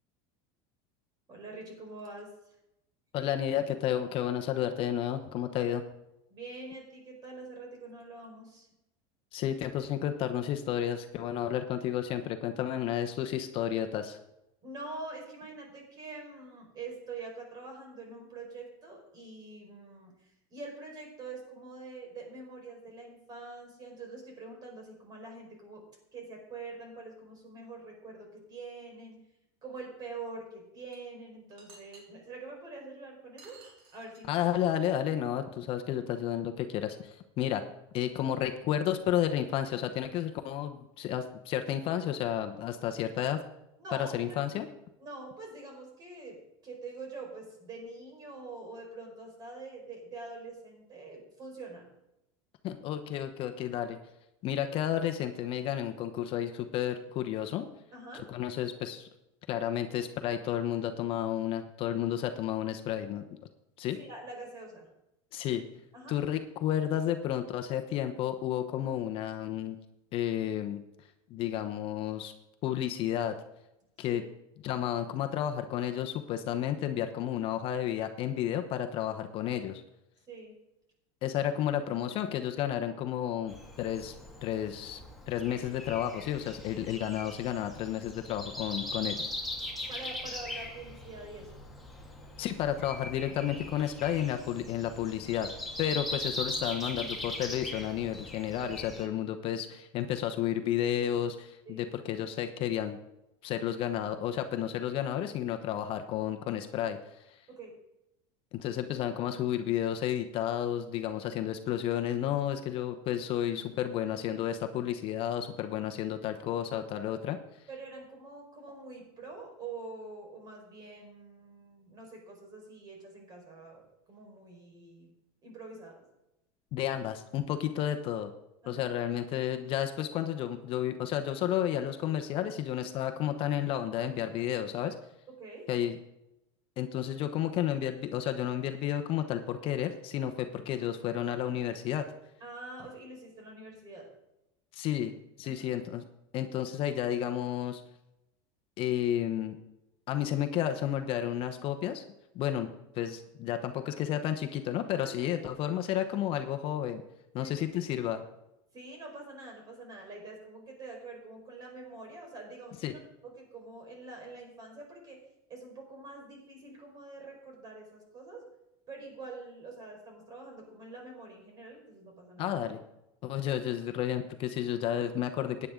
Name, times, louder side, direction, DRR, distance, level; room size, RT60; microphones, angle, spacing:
voice 1, 1.3-2.6 6.3-8.7 14.6-25.8 26.1-29.2 29.6-33.6 33.9-34.3 43.8-44.4 45.0-51.9 57.9-58.3 63.9-64.9 65.9-66.2 74.1-74.2 80.3-80.5 89.9-91.5 101.6-101.9 107.5-107.8 117.7-125.1 125.4-126.0 128.6-128.9 135.3-135.7 142.4-144.1 145.4-145.7 155.3-155.4 157.4-157.6 158.7-165.2 165.5-168.5 168.9-172.5, right 3 dB, 30° right, 1 dB, 4.9 m, -45 dB
voice 2, 3.1-5.8 9.3-14.2 34.3-37.6 37.9-43.4 43.9-44.7 52.6-54.0 54.4-57.7 58.3-59.1 59.5-63.2 63.8-64.0 65.3-65.6 66.1-69.8 70.1-70.8 71.3-72.3 72.6-73.3 74.0-74.2 74.6-79.8 81.2-84.1 84.4-85.0 85.3-89.3 92.4-95.5 95.8-103.0 103.4-107.0 108.5-117.4 126.7-128.3 128.7-134.9 135.7-136.0 136.8-142.1 144.7-146.0 146.3-147.8 148.8-149.6 150.1-152.0 152.3-157.0 157.3-158.2 162.8-163.0 172.4-172.8 173.2-175.7, left 11 dB, 45° left, 7 dB, 0.9 m, -32 dB
sound 1, 30.9-31.0 31.5-32.0 33.4-34.4, right 4 dB, 85° right, 4.0 m, -54 dB
Breathing, 83.5-99.1, left 1 dB, ahead, 2.1 m, -40 dB
16.0 x 9.6 x 3.8 m, 0.89 s
supercardioid pair, 135°, 13 cm